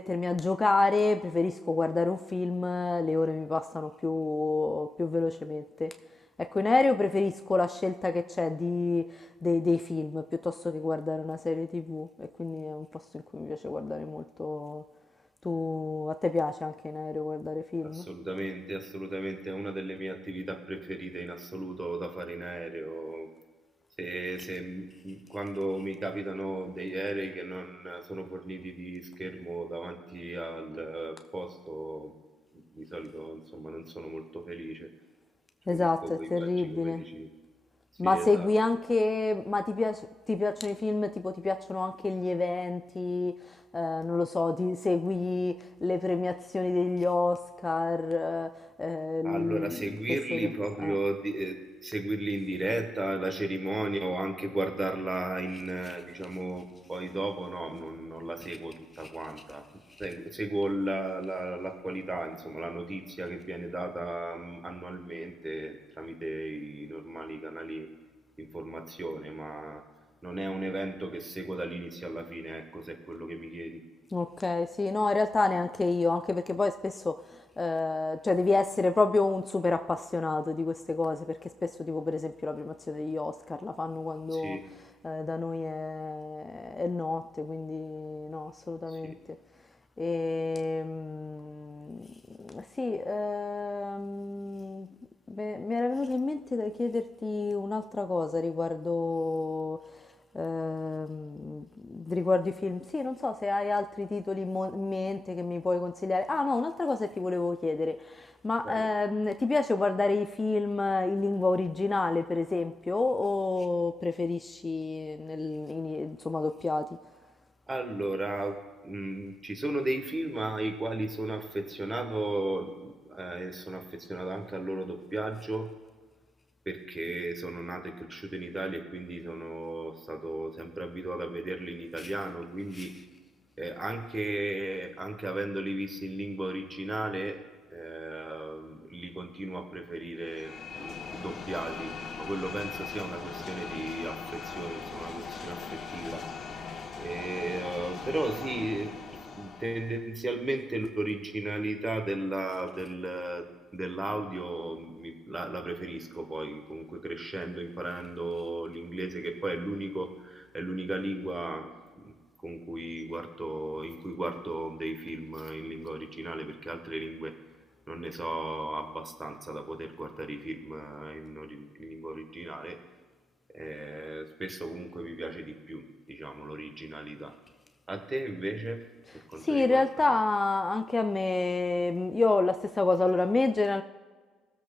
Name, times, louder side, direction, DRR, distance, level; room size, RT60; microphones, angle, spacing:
voice 1, 0.0-5.9 6.4-12.9 13.3-14.8 15.4-18.1 35.7-37.0 38.0-48.5 48.8-50.5 50.8-51.0 58.9-59.1 60.0-60.1 74.1-89.1 90.0-94.9 95.3-100.1 100.3-116.9 132.0-132.1 132.7-132.9 179.1-183.8, left 3 dB, 20° left, 8 dB, 0.3 m, -29 dB
voice 2, 17.8-23.3 24.0-32.1 32.5-34.9 35.7-37.3 38.0-38.5 49.2-59.6 60.0-67.9 68.4-69.8 70.2-73.8 84.3-84.7 88.9-89.2 108.6-108.9 117.7-125.7 126.7-132.9 133.6-137.4 137.7-146.2 147.0-149.1 149.3-161.7 162.0-162.1 162.4-167.3 167.9-172.8 173.5-177.3 177.9-178.8 179.3-180.1, right 1 dB, 20° right, 6 dB, 1.2 m, -35 dB
sound 1, 140.2-150.0, left 5 dB, 50° left, 1.5 m, -40 dB
17.5 x 7.7 x 2.3 m, 1.4 s
supercardioid pair, 80°, 0 cm